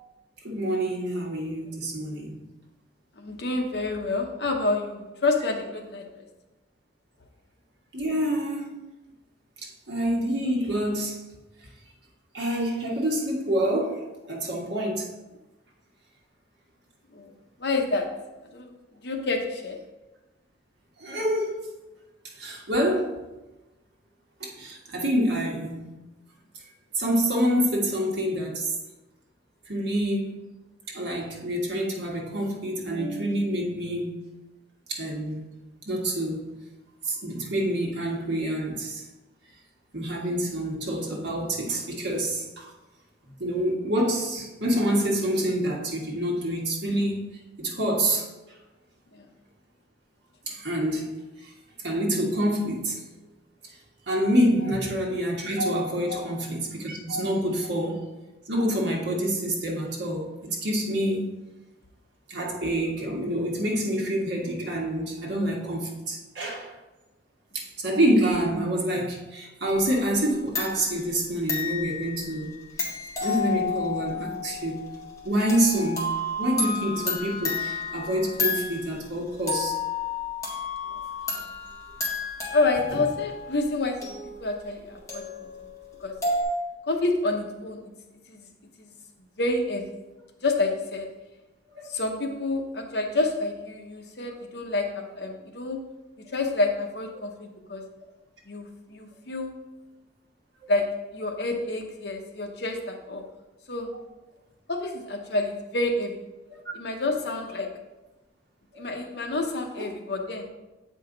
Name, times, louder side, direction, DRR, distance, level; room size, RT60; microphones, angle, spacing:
voice 1, 0.4-2.4 7.9-8.8 9.6-11.2 12.3-15.1 21.0-21.6 22.3-23.1 24.4-26.0 26.9-28.7 29.7-30.4 30.9-34.2 34.9-35.5 35.8-36.5 37.0-39.0 39.9-42.7 43.4-47.3 47.6-48.3 50.5-51.1 51.4-51.5 51.8-53.0 54.1-58.0 58.5-61.3 62.3-66.7 67.5-72.5 73.2-74.8 75.2-76.1 76.4-79.8 91.7-91.9 96.3-96.4 108.7-108.8 109.8-109.9, right 1 dB, 70° right, -1 dB, 1.5 m, -27 dB
voice 2, 3.2-6.2 17.1-17.3 17.6-18.7 19.0-19.8 49.1-49.3 50.5-50.6 54.6-54.7 56.1-56.2 80.9-81.0 81.3-81.5 82.5-85.5 86.0-86.2 86.8-87.9 88.3-88.5 88.8-88.9 89.4-90.0 90.4-91.2 91.8-95.9 96.2-97.9 98.5-99.6 100.7-103.3 103.7-104.0 104.7-106.3 106.7-107.8 108.8-110.5, left 2 dB, 65° left, 3 dB, 0.9 m, -29 dB
sound 1, 69.6-70.3 70.5-79.1 79.5-86.4, left 3 dB, 20° left, 1.6 m, -32 dB
7.9 x 4.9 x 3.9 m, 1.1 s
head